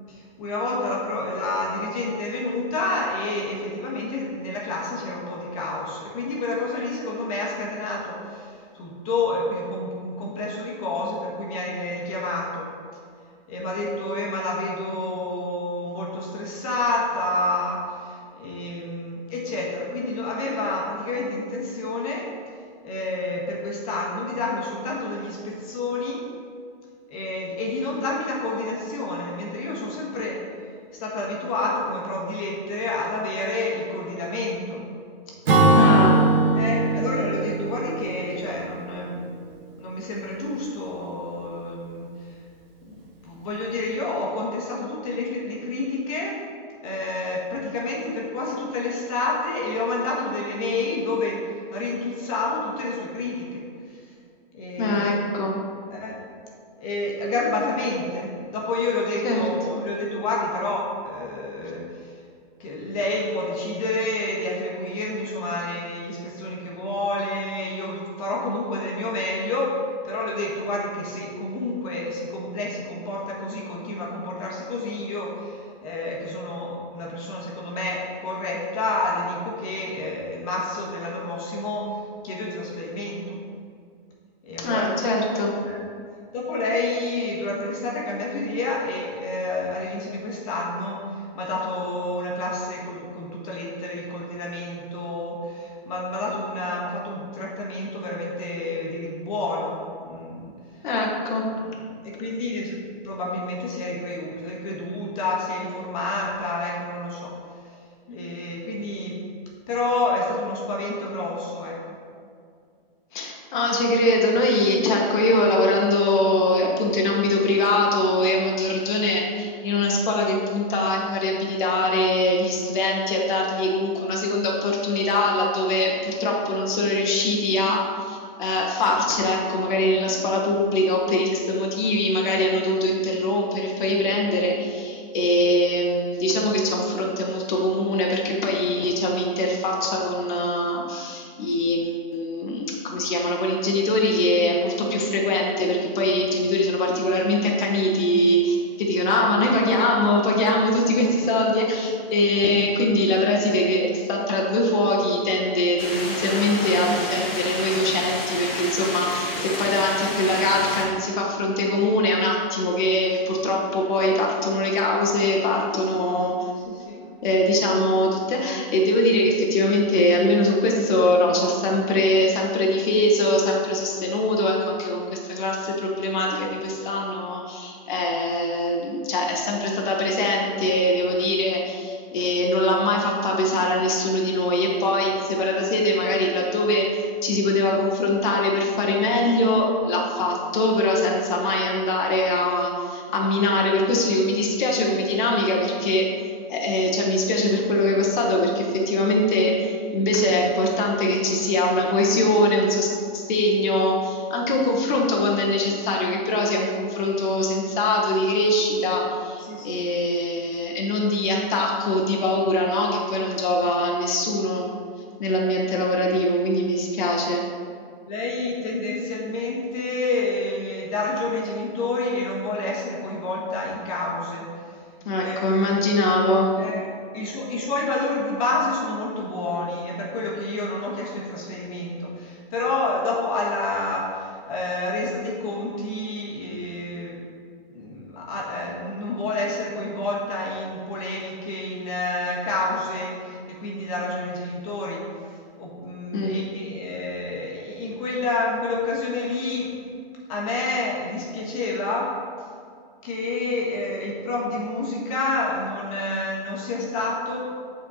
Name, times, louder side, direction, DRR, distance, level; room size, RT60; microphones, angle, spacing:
voice 1, 0.1-12.7 13.5-22.3 22.8-26.2 27.1-30.4 30.9-34.8 35.7-36.0 36.5-39.3 39.8-42.3 42.9-46.4 46.8-53.6 54.5-55.3 55.9-56.2 56.8-62.1 62.6-83.4 84.4-84.9 85.2-85.3 85.6-85.9 86.3-100.5 101.5-101.7 102.0-107.3 108.1-109.2 109.7-111.8 149.1-149.8 150.8-151.2 165.7-166.0 166.3-167.0 209.4-209.8 218.1-224.8 225.2-225.8 226.6-226.9 227.1-237.2 237.7-245.0 245.6-249.8 250.3-252.1 253.0-257.4, left 2 dB, 35° left, -3 dB, 1.5 m, -29 dB
Acoustic guitar / Strum, 35.5-39.1, right 2 dB, 65° right, 1.5 m, -20 dB
voice 2, 35.7-36.3 54.8-55.5 59.2-59.4 84.6-85.5 100.8-101.4 113.1-166.5 167.2-196.1 196.5-214.7 215.2-217.4 225.0-226.6 246.1-246.4, left 1 dB, 50° left, -1 dB, 1.1 m, -22 dB
sound 1, 155.8-160.9, left 2 dB, 10° left, 0.3 m, -30 dB
8.1 x 4.4 x 4.1 m, 2.3 s
hypercardioid pair, 155°, 30 cm